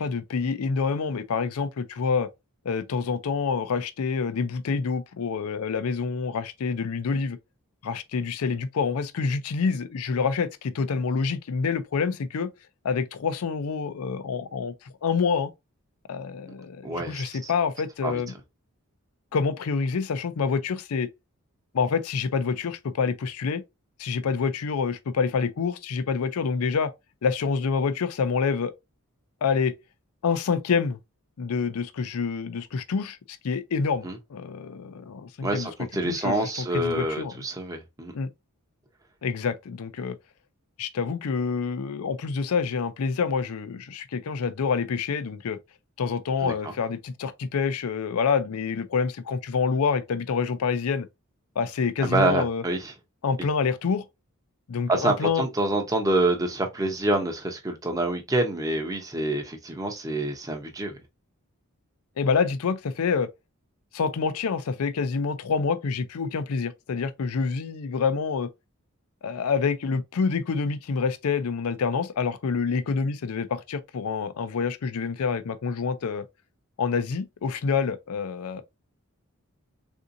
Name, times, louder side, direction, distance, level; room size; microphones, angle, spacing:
voice 1, 0.0-2.3 2.6-7.4 7.8-12.5 12.8-15.5 16.1-18.3 19.3-21.1 21.7-23.6 24.0-26.9 27.2-28.7 29.4-29.7 30.2-31.0 31.4-33.2 33.4-35.7 36.0-37.3 38.1-38.3 39.2-40.2 40.8-45.6 46.0-51.1 51.6-52.6 53.2-54.0 54.7-55.5 62.2-63.3 63.9-68.5 69.2-76.2 76.8-78.6, left 5 dB, 80° left, 0.4 m, -27 dB
voice 2, 16.8-17.5 18.0-18.2 34.0-34.2 35.4-38.1 46.4-46.7 52.0-52.9 53.4-53.5 54.9-61.0, right 2 dB, 15° right, 0.6 m, -27 dB
3.6 x 2.6 x 2.5 m
head